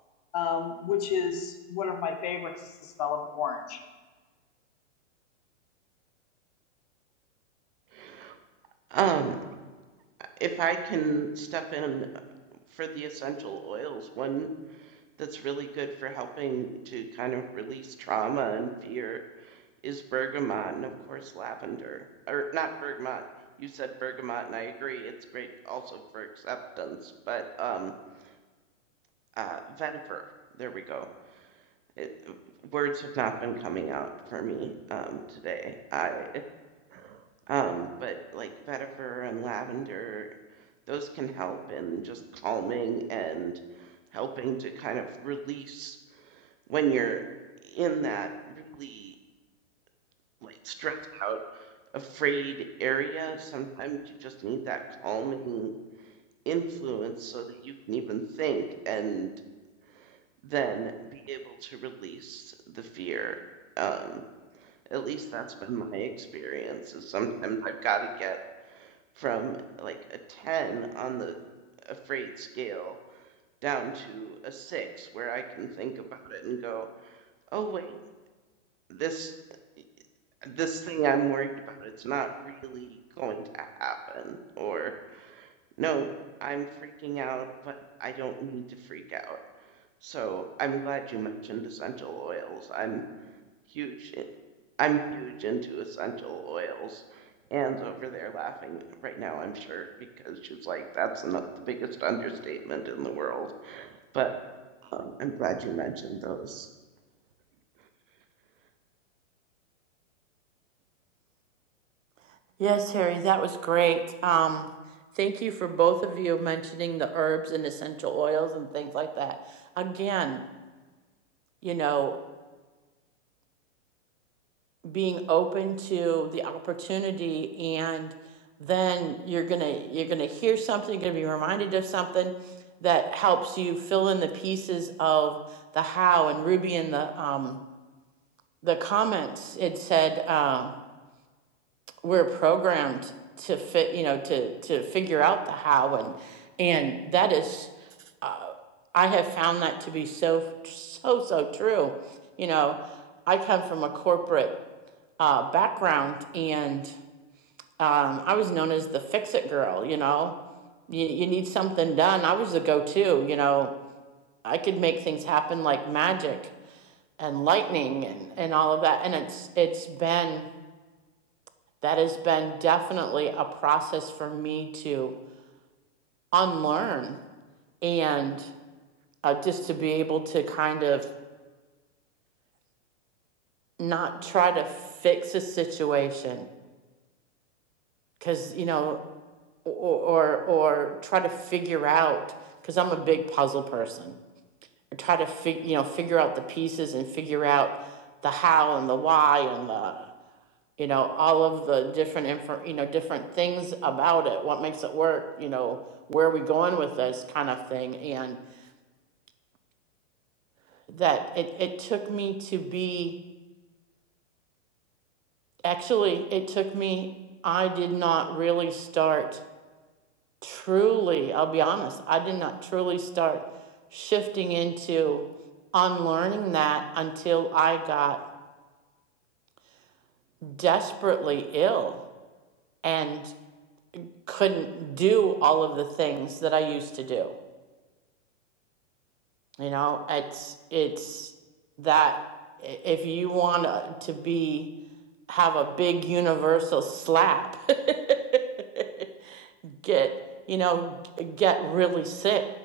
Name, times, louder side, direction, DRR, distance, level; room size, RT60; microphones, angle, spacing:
voice 1, 0.3-3.8, left 7 dB, 30° left, 7 dB, 0.7 m, -31 dB
voice 2, 7.9-8.4 8.9-9.4 10.4-12.1 12.7-23.2 23.6-27.9 28.2-28.3 29.4-30.2 30.6-31.1 31.3-31.4 32.0-32.3 32.6-36.3 36.9-37.2 37.5-40.3 40.9-47.2 47.6-49.1 50.4-55.7 56.0-56.1 56.5-59.3 59.9-60.2 60.4-63.4 63.8-64.2 64.6-68.4 68.7-71.3 71.9-73.0 73.6-77.2 77.5-78.0 78.9-79.3 80.4-85.5 85.8-86.1 86.4-89.4 90.0-93.0 93.7-94.2 94.8-99.9 100.2-104.3 104.8-106.7, right 8 dB, 45° right, 9 dB, 0.9 m, -33 dB
voice 3, 112.6-114.7 115.2-119.4 119.8-120.4 121.6-122.2 124.8-128.1 128.6-132.3 132.8-135.4 135.7-137.6 138.6-140.7 142.0-147.7 148.2-148.5 148.9-151.9 152.4-152.8 153.3-154.5 155.2-157.0 157.8-160.3 160.9-163.7 164.4-166.4 167.2-170.5 171.8-175.1 176.3-177.2 177.8-178.5 179.2-181.0 183.8-184.7 185.0-186.5 188.2-189.0 189.7-192.2 192.6-194.1 195.0-197.7 198.2-200.1 200.8-205.8 206.1-208.4 210.9-213.1 215.6-217.1 217.4-219.4 220.4-223.4 223.9-225.2 225.7-228.2 230.4-232.0 232.8-233.3 233.9-237.3 239.6-241.3 241.8-242.2 242.6-244.7 245.3-248.5 248.8-250.1 250.5-252.5, right 8 dB, 85° right, 11 dB, 0.8 m, -26 dB
7.2 x 6.8 x 5.1 m, 1.3 s
hypercardioid pair, 155°, 38 cm